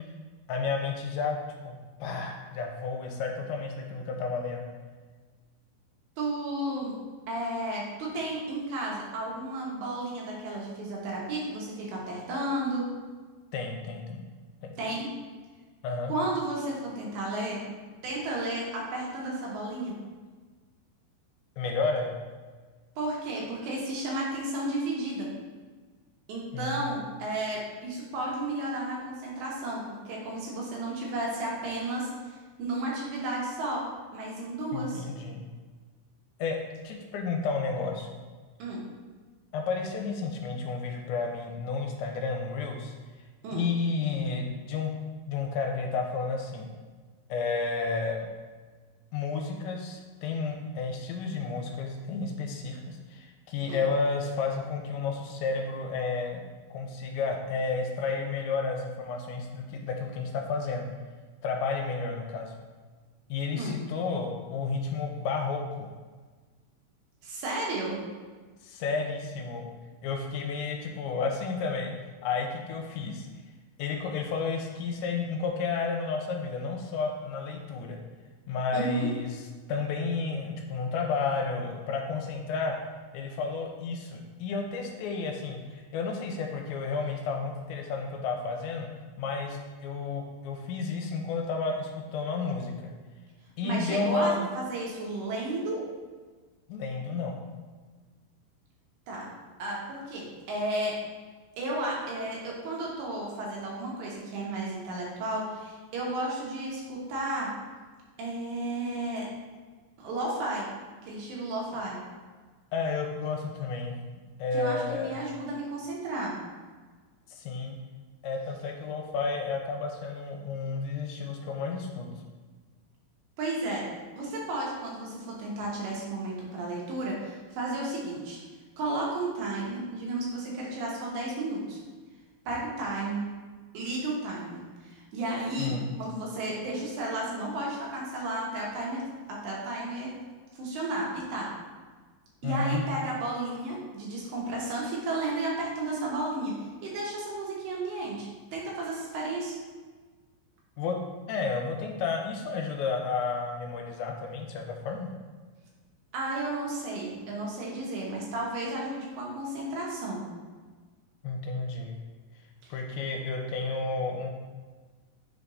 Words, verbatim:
a minha mente já, tipo, pá, já voa e sai totalmente daquilo que eu tava lendo. Tu, é, tu tem em casa alguma bolinha daquela de fisioterapia que você fica apertando? Tem, tem, tem. Tem. Tem? Aham. Quando você for tentar ler, tenta ler apertando essa bolinha. Melhora? Por quê? Porque isso se chama atenção dividida. Então, Hum. é, isso pode melhorar na concentração, porque é como se você não tivesse apenas numa atividade só, mas em duas. Entendi. É, deixa eu te perguntar um negócio. Hum, Apareceu recentemente um vídeo pra mim no Instagram, no Reels, hum, e de um, de um cara que ele tava falando assim, é, músicas, tem é, estilos de músicas em específicos que hum. elas fazem com que o nosso cérebro é, consiga é, extrair melhor as informações do que, daquilo que a gente está fazendo, trabalhe melhor no caso. E ele Hum. citou o ritmo barroco. Sério? Seríssimo. Eu fiquei meio tipo assim também. Aí o que que eu fiz? Ele, co- ele falou isso, que isso é em qualquer área da nossa vida, não só na leitura, Uhum. mas também tipo no trabalho, para concentrar. Ele falou isso e eu testei assim. Eu não sei se é porque eu realmente estava muito interessado no que eu estava fazendo, mas eu, eu fiz isso enquanto eu estava escutando a música. E Mas deu chegou a uma. fazer isso lendo? Lendo, não. Tá. Ah, por quê? É, eu, a- é, eu, quando eu tô fazendo alguma coisa que é mais intelectual, eu gosto de escutar é, lo-fi, aquele estilo lo-fi, É, eu gosto também. que eu acho que me É, ajuda a me concentrar. sim, é, tanto é que o lo-fi é, acaba sendo um um dos estilos que eu mais escuto. Pois é, você pode, quando você for tentar tirar esse momento para leitura, fazer o seguinte: coloca um time, digamos que você quer tirar só dez minutos. Pega o time, liga o time. E aí, quando Hum, você deixa o celular, você não pode tocar no celular até o timer, até o timer funcionar, e tá. E aí pega a uhum. bolinha de descompressão e fica lendo e apertando essa bolinha. E deixa essa musiquinha ambiente. Tenta fazer essa experiência. Vou, é, eu vou tentar. Isso ajuda a memorizar também, de certa forma? Ah, eu não sei, eu não sei dizer, mas talvez ajude com a concentração. Entendi. Porque eu tenho um.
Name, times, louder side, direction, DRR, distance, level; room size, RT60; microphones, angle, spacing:
voice 1, 0.5-4.6 13.5-14.2 14.6-14.7 15.8-16.1 21.6-22.1 26.5-26.8 34.7-35.4 36.4-36.6 36.8-38.1 39.5-42.9 43.5-44.9 45.3-46.7 47.3-48.3 49.1-56.4 56.7-60.8 61.4-62.6 63.3-65.9 68.6-69.6 70.0-71.9 72.2-73.3 73.8-78.0 78.5-79.4 79.7-82.8 83.1-88.9 89.2-92.9 93.6-94.5 96.7-97.4 112.7-114.0 114.4-115.2 117.3-117.8 118.2-122.1 135.6-135.9 142.4-142.8 150.8-151.0 151.3-155.1 161.2-162.0 162.7-164.3, left 4 dB, 85° left, 2 dB, 2.9 m, -31 dB
voice 2, 6.2-6.9 7.3-12.9 14.8-15.1 16.1-17.6 18.0-19.9 23.0-25.3 26.3-33.8 34.1-35.0 38.6-38.8 43.4-43.6 53.7-53.8 63.6-63.8 67.2-68.0 78.7-79.1 93.6-95.8 99.1-99.3 99.6-100.9 101.6-107.5 108.2-109.3 110.0-110.7 111.0-112.0 114.5-116.4 123.4-123.9 124.2-128.4 128.8-131.8 132.5-133.2 133.7-139.0 139.3-140.1 140.6-141.5 142.4-146.6 146.8-149.5 156.1-160.3 162.6-162.7, right 2 dB, 75° right, -4 dB, 3.3 m, -33 dB
7.0 x 3.5 x 3.9 m, 1.4 s
omnidirectional pair, 5.2 m